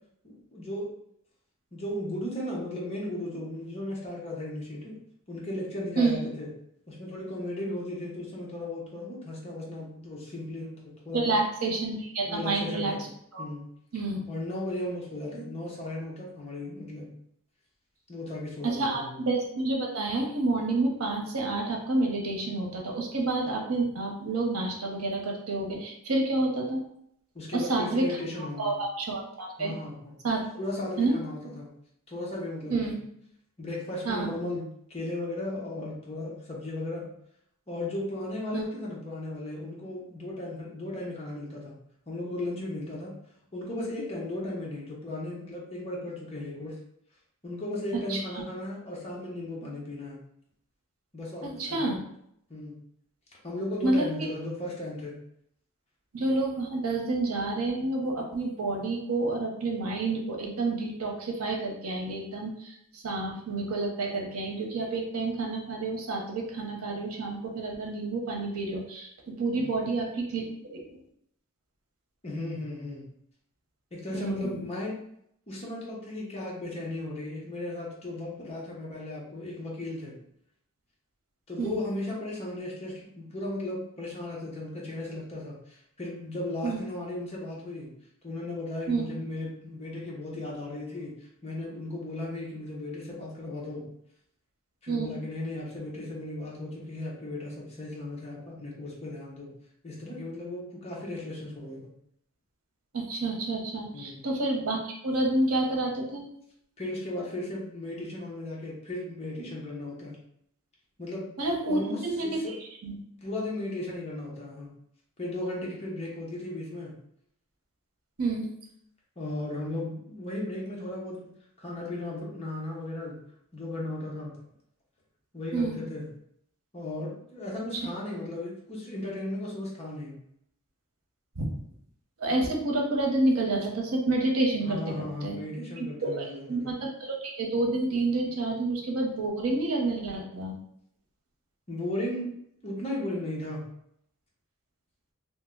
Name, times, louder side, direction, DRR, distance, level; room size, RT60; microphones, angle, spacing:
voice 1, 0.2-0.9 1.7-4.9 5.3-6.5 6.9-11.4 12.3-13.0 13.4-13.6 14.3-17.1 18.1-19.2 27.3-28.7 29.6-30.1 30.6-31.7 32.1-33.0 33.6-37.1 37.7-41.7 42.1-43.1 43.5-46.8 47.4-50.2 51.1-51.9 52.5-52.8 53.4-55.1 69.6-69.8 72.2-73.1 73.9-75.0 75.5-80.1 81.5-87.9 88.2-91.1 91.4-93.9 94.8-99.5 99.8-101.9 103.9-104.2 106.8-110.2 111.0-111.3 111.6-112.6 113.2-114.7 115.2-116.9 119.2-121.3 121.6-123.2 123.5-124.3 125.3-126.1 126.7-130.2 134.6-136.7 141.7-142.3 142.6-143.6, left 1 dB, 30° left, -4 dB, 0.8 m, -36 dB
voice 2, 11.1-12.9 13.3-13.4 13.9-14.2 18.6-26.8 27.5-28.1 28.6-29.7 30.2-30.4 31.0-31.1 32.7-32.9 34.0-34.3 38.5-38.6 48.1-48.2 51.4-52.0 53.8-54.3 56.1-71.0 74.1-74.7 81.6-81.8 86.6-86.8 88.9-89.0 94.9-95.1 102.9-106.2 111.4-112.6 112.8-112.9 118.2-118.4 125.5-125.8 127.7-127.8 131.4-131.6 132.2-135.4 135.8-140.5, right 2 dB, 90° right, 0 dB, 0.7 m, -29 dB
2.8 x 2.1 x 3.6 m, 0.72 s
head